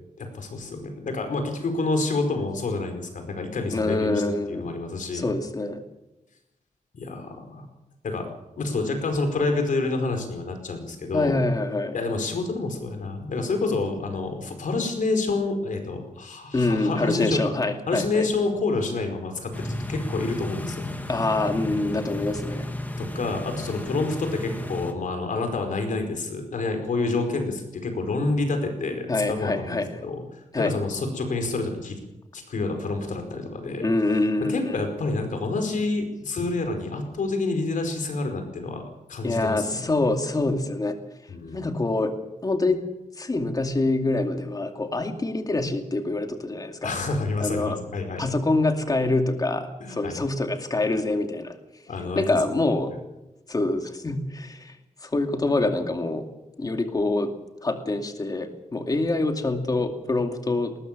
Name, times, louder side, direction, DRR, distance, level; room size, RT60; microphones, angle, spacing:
voice 1, 0.2-4.2 4.5-5.3 6.9-7.6 8.0-8.3 8.6-11.4 11.9-17.5 17.9-20.9 23.0-32.0 32.3-33.9 34.5-38.8 39.1-39.8 41.3-41.7 46.8-48.3 49.8-50.2 51.9-52.4, left 3 dB, 80° left, 5 dB, 4.9 m, -28 dB
voice 2, 3.7-4.7 5.1-5.8 11.1-11.9 16.5-18.3 21.1-22.7 29.1-29.9 30.5-30.7 33.8-34.8 39.2-41.0 41.5-42.1 42.4-42.8 43.2-47.0 47.4-47.8 48.2-51.5 52.2-52.9 53.5-54.7 55.0-56.2 56.6-57.3 57.6-60.7, left 2 dB, 30° left, 5 dB, 2.4 m, -25 dB
sound 1, 19.5-24.9, left 1 dB, 10° left, 2.1 m, -33 dB
20.5 x 19.0 x 7.6 m, 0.97 s
wide cardioid pair, 160°, 13 cm